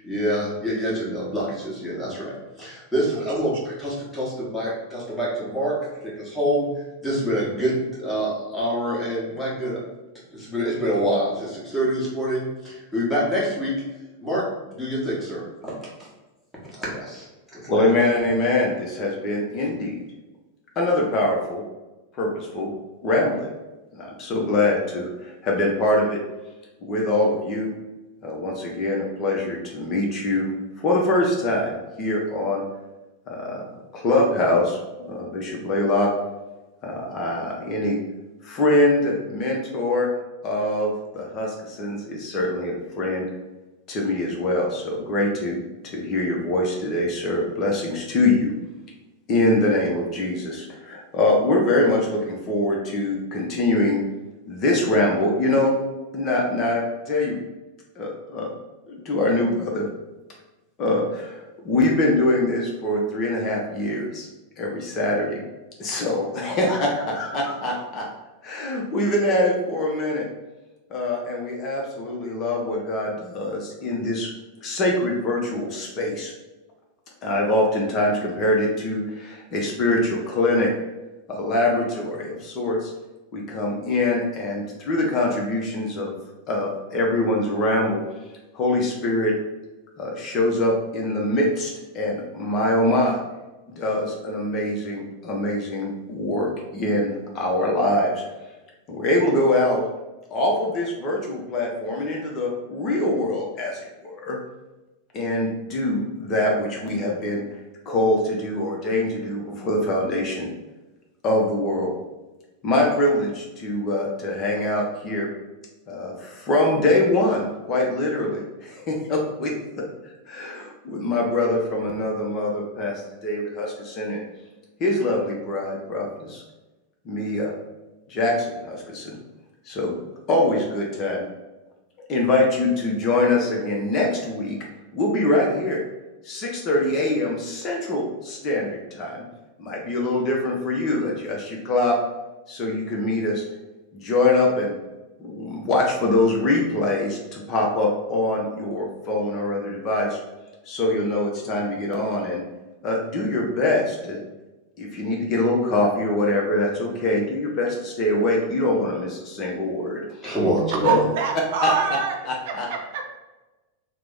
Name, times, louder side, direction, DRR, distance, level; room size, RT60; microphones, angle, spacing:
voice 1, 0.0-5.8 6.0-9.8 10.3-13.8 14.2-14.4 14.7-15.9 16.7-17.3 17.5-17.7 160.2-161.0, equal, 5° left, -6 dB, 1.1 m, -26 dB
voice 2, 3.3-3.6 160.7-162.2 162.5-163.0, right 6 dB, 55° right, 3 dB, 0.4 m, -26 dB
voice 3, 17.7-20.0 20.8-21.6 22.1-22.7 23.0-23.5 23.9-26.2 26.8-27.7 28.2-30.5 30.8-32.6 33.3-33.6 33.9-34.8 35.1-36.1 36.8-38.0 38.4-40.1 40.4-43.3 43.9-48.5 49.3-54.0 54.5-55.7 56.1-57.4 58.0-58.5 58.9-59.9 60.8-64.3 64.6-65.4 65.8-68.1 68.4-70.2 70.9-74.3 74.6-76.3 77.2-80.7 81.3-82.9 83.3-86.1 86.5-88.0 88.5-89.3 90.0-93.2 93.7-98.2 98.9-99.8 100.3-104.4 105.1-107.4 107.9-110.5 111.2-111.9 112.6-115.3 115.9-119.8 120.3-122.9 123.2-124.2 124.8-126.4 127.0-127.5 128.1-129.2 129.7-130.0 130.3-131.2 132.1-134.6 134.9-135.8 136.2-139.2 139.6-141.9 142.5-143.4 143.9-144.7 145.2-150.2 150.7-152.4 152.8-154.2 154.8-160.3 160.8-161.0 161.6-161.7 162.3-162.7, left 2 dB, 35° left, -1 dB, 0.6 m, -23 dB
2.9 x 2.0 x 3.6 m, 1.1 s
figure-of-eight pair, 90°, 0 cm